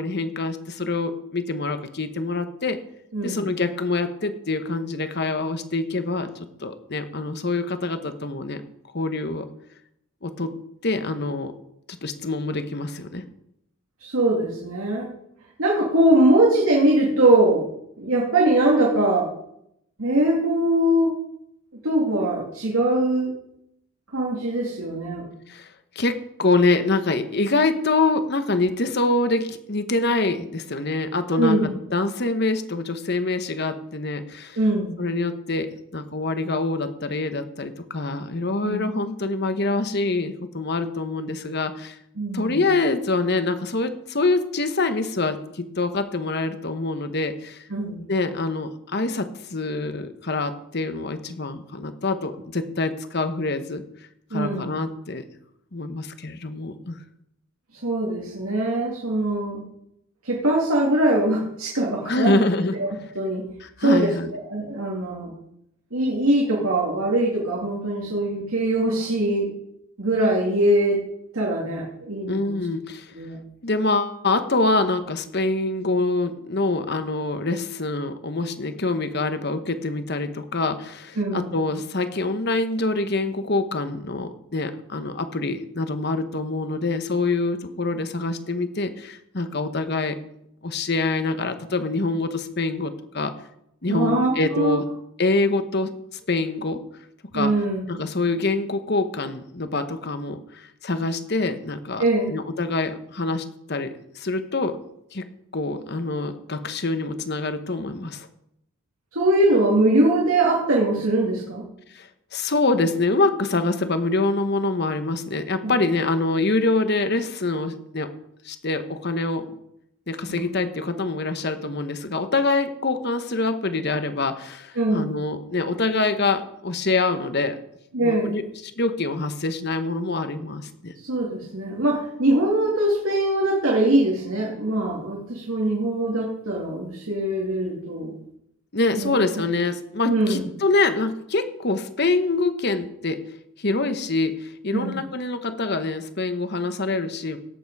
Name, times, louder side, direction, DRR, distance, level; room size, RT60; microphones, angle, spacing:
voice 1, 0.0-2.8 3.2-6.3 6.6-8.6 8.9-9.5 10.2-10.5 10.8-11.5 12.0-13.3 25.5-25.7 25.9-34.6 35.0-42.0 42.3-47.7 48.1-53.8 54.3-55.2 55.7-57.0 62.1-62.8 63.6-64.3 72.3-73.1 73.6-90.2 90.6-93.3 93.8-94.8 95.2-96.8 97.3-97.5 97.9-104.8 105.1-105.3 105.5-108.3 111.9-118.1 118.4-119.5 120.1-127.6 128.0-130.9 138.7-143.2 143.6-147.4, left 3 dB, 50° left, 9 dB, 1.1 m, -25 dB
voice 2, 3.1-3.4 14.0-15.1 15.6-17.6 18.0-19.3 20.0-21.1 21.8-23.3 24.1-25.3 31.3-31.7 34.6-35.0 38.6-38.8 42.2-42.6 47.7-48.0 54.3-54.7 57.8-59.6 60.2-62.4 62.8-62.9 63.1-63.4 63.8-64.1 64.5-65.3 65.9-69.5 70.0-71.0 71.3-72.6 73.1-73.4 81.2-81.6 93.9-94.8 97.3-98.0 102.0-102.3 109.1-111.6 115.6-115.8 120.3-120.4 124.8-125.1 127.9-128.4 131.1-138.1 138.9-139.1 140.0-140.4 144.7-144.9, right 1 dB, 75° right, -2 dB, 2.5 m, -22 dB
17.5 x 8.1 x 4.8 m, 0.77 s
head